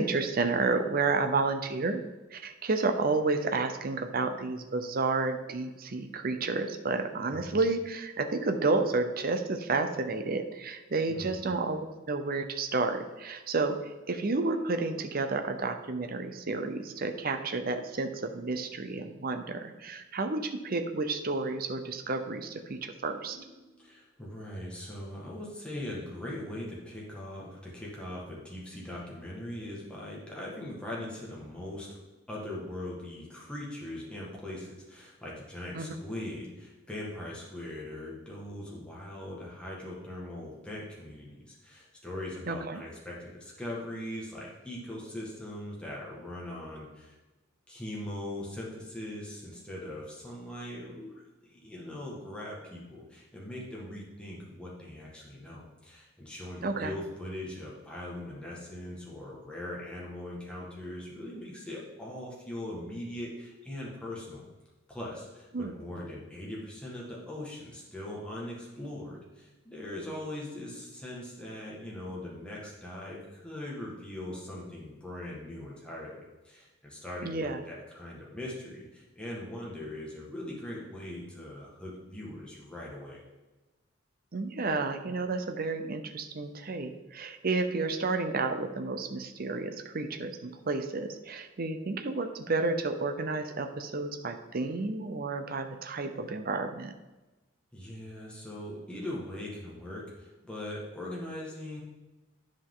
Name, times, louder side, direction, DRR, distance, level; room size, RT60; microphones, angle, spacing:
voice 1, 0.0-2.0 2.3-13.8 14.1-23.4 35.7-35.9 42.5-42.8 56.6-56.9 65.5-65.7 77.2-77.6 84.3-96.9, right 3 dB, 45° right, 7 dB, 0.7 m, -31 dB
voice 2, 11.1-11.4 23.3-32.0 32.3-47.1 47.7-51.1 51.4-64.4 64.9-76.2 76.4-83.2 97.7-101.8, left 1 dB, 5° left, -5 dB, 1.7 m, -41 dB
11.0 x 5.1 x 3.8 m, 1.1 s
head